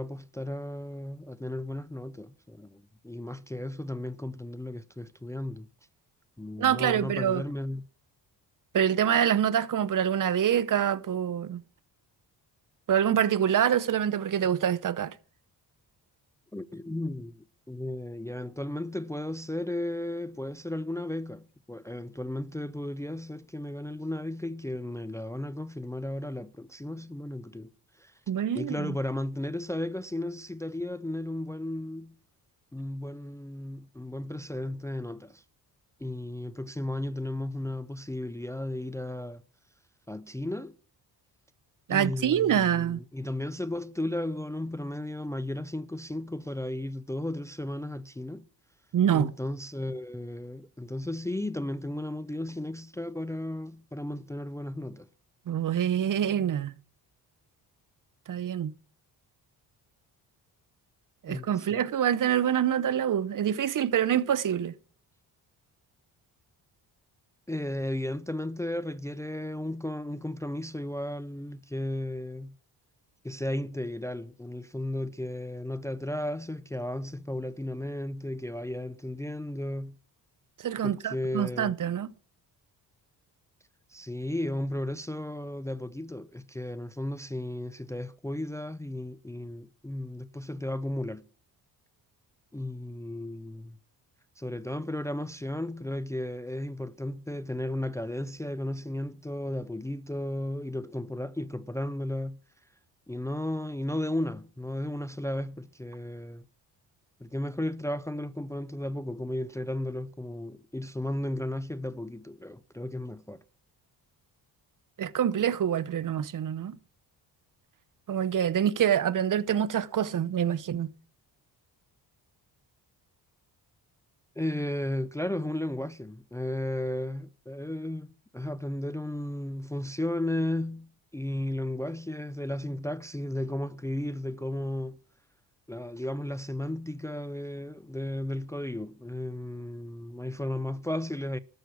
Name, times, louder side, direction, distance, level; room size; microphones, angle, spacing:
voice 1, 0.0-5.7 6.4-7.8 16.5-27.7 28.0-28.2 28.5-32.2 32.7-35.4 36.0-39.4 40.1-40.8 41.9-48.5 49.1-55.1 61.3-61.8 67.5-72.5 73.2-80.0 80.8-81.8 83.9-91.3 92.5-93.8 94.4-102.4 103.1-106.5 107.2-113.4 124.4-135.0 135.7-141.4, left 1 dB, 5° left, 0.5 m, -34 dB
voice 2, 6.6-7.4 8.7-11.6 12.9-15.1 28.3-29.0 41.9-43.0 48.9-49.3 55.5-56.7 58.3-58.7 61.2-64.7 80.6-82.1 115.0-116.8 118.1-120.9, right 9 dB, 50° right, 0.8 m, -26 dB
13.0 x 6.2 x 8.3 m
cardioid pair, 85°, 41 cm